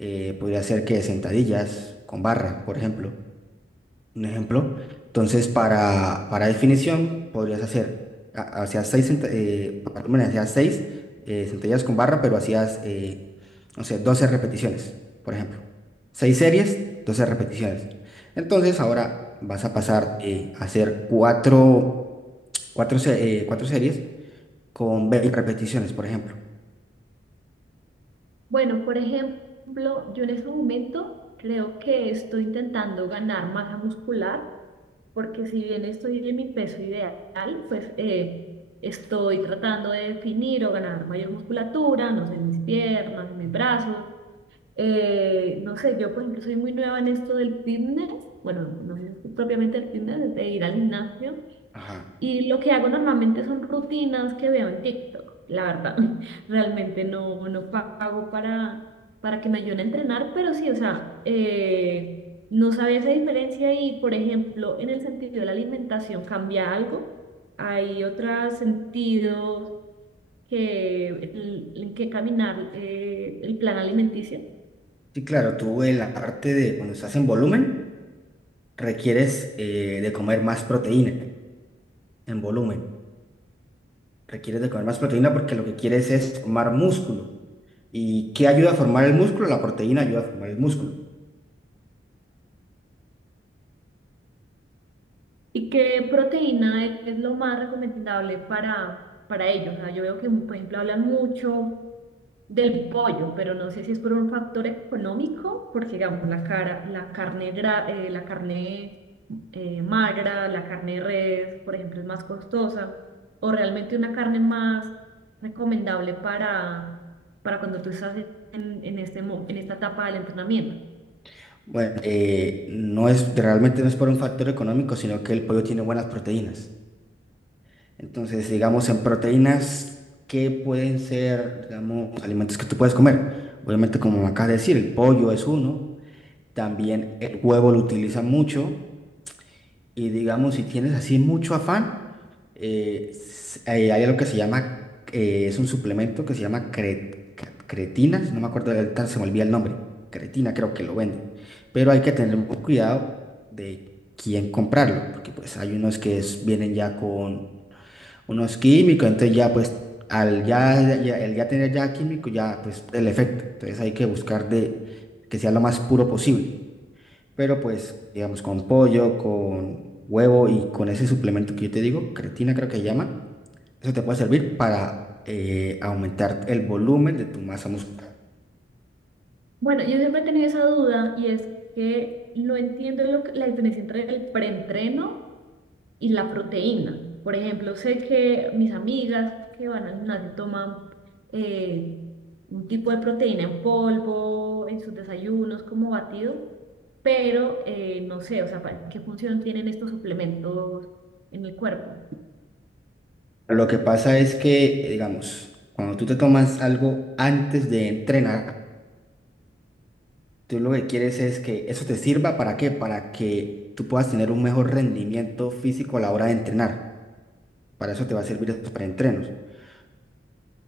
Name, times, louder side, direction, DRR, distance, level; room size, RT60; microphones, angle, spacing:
voice 1, 0.0-3.1 4.2-4.7 5.1-7.9 8.3-10.8 11.3-13.1 13.8-14.9 15.3-15.5 16.2-16.7 17.1-17.8 18.4-19.1 19.4-21.9 22.8-24.0 24.8-26.2 51.7-52.0 75.2-77.8 78.8-81.1 82.3-82.8 84.3-87.3 87.9-90.9 121.4-126.6 128.0-129.8 130.3-133.3 133.7-135.8 136.6-138.7 140.0-141.9 142.6-144.7 145.1-147.0 147.7-149.8 150.1-151.2 151.5-153.1 153.5-153.8 154.2-157.4 157.9-159.7 160.1-164.8 165.3-166.5 167.4-169.8 170.1-173.1 173.8-174.9 175.3-178.1 203.5-205.5 205.8-208.4 210.5-213.5 213.8-216.8 217.8-219.3, equal, ahead, 5 dB, 0.5 m, -22 dB
voice 2, 28.5-29.4 29.7-31.1 31.4-34.5 35.2-38.4 38.8-44.1 44.8-51.4 52.2-58.8 59.2-62.2 62.5-67.1 67.6-69.7 70.5-74.5 95.5-99.0 99.3-101.7 102.5-108.9 109.3-113.0 113.4-114.9 115.4-117.0 117.4-118.2 118.5-120.8 179.6-181.5 181.8-185.2 186.0-190.9 191.3-192.0 192.5-196.5 197.0-200.9 201.3-202.0, right 4 dB, 65° right, 10 dB, 0.4 m, -25 dB
12.5 x 5.0 x 4.0 m, 1.3 s
head